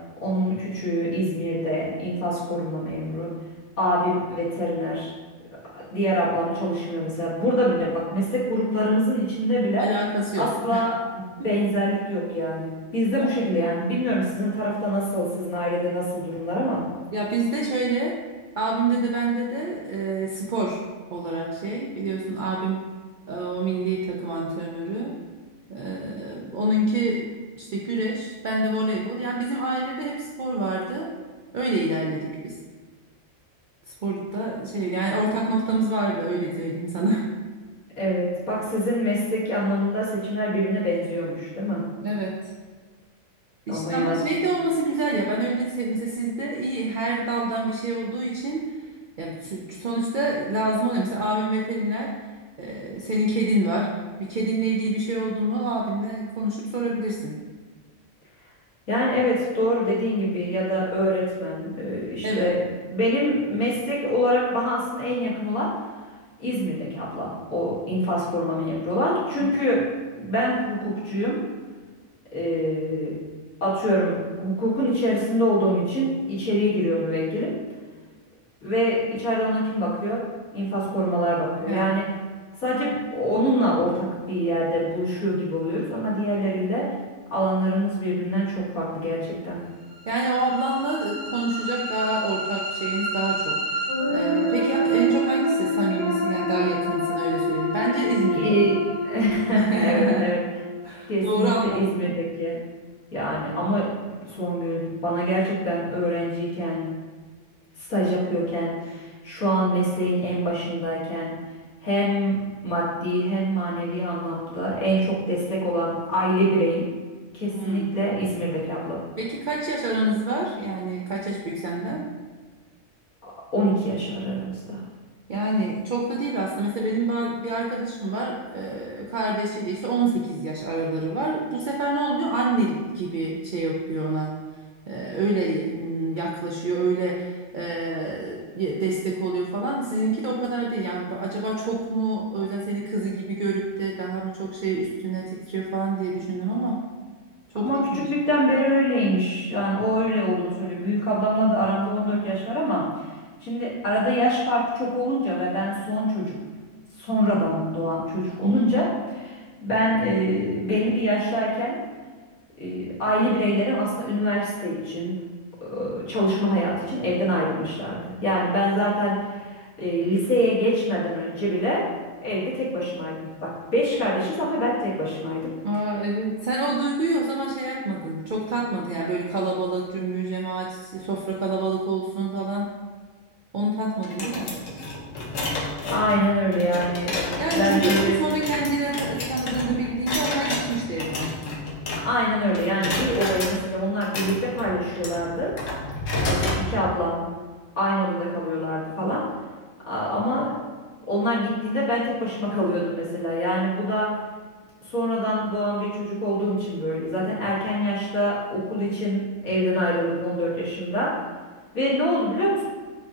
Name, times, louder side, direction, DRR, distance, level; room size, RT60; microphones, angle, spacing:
voice 1, 0.2-3.3 3.8-5.1 5.5-9.9 10.4-16.9 38.0-41.9 43.7-44.3 58.9-62.6 62.9-65.8 66.4-69.9 70.2-71.4 72.3-73.2 73.6-77.6 78.6-80.3 80.5-82.1 82.6-87.0 87.3-89.6 98.3-100.4 101.1-102.6 103.1-103.9 104.2-106.9 107.8-111.4 111.8-116.9 117.3-119.0 123.2-124.8 147.6-153.1 153.4-156.4 157.0-158.9 159.2-161.8 162.6-165.2 165.6-171.9 172.2-175.6 185.9-187.2 187.5-188.2 192.1-195.6 196.2-197.3 197.8-199.3 199.9-200.6 201.1-204.2 204.8-211.2 211.7-212.6, equal, 85° left, -8 dB, 1.9 m, -25 dB
voice 2, 9.8-10.8 11.4-11.5 13.2-13.4 17.1-18.2 18.6-20.8 21.1-22.8 23.3-25.1 25.7-27.3 27.6-31.1 31.5-32.5 33.9-37.2 42.0-42.5 43.7-48.7 49.2-52.1 52.6-53.9 54.2-57.3 62.2-62.5 69.4-69.5 81.7-81.9 90.1-93.6 94.1-98.5 99.5-100.3 100.8-102.1 117.5-117.9 119.2-122.0 125.3-134.3 134.9-146.8 147.5-148.0 158.4-158.7 175.6-182.7 183.5-184.6 187.4-191.3, right 2 dB, 70° right, -2 dB, 0.4 m, -27 dB
sound 1, 90.0-102.1, equal, 50° left, 1.9 m, -27 dB
sound 2, 184.0-192.3 192.5-193.5 194.0-196.6, left 2 dB, 70° left, 1.1 m, -30 dB
7.5 x 2.6 x 2.4 m, 1.4 s
omnidirectional pair, 1.4 m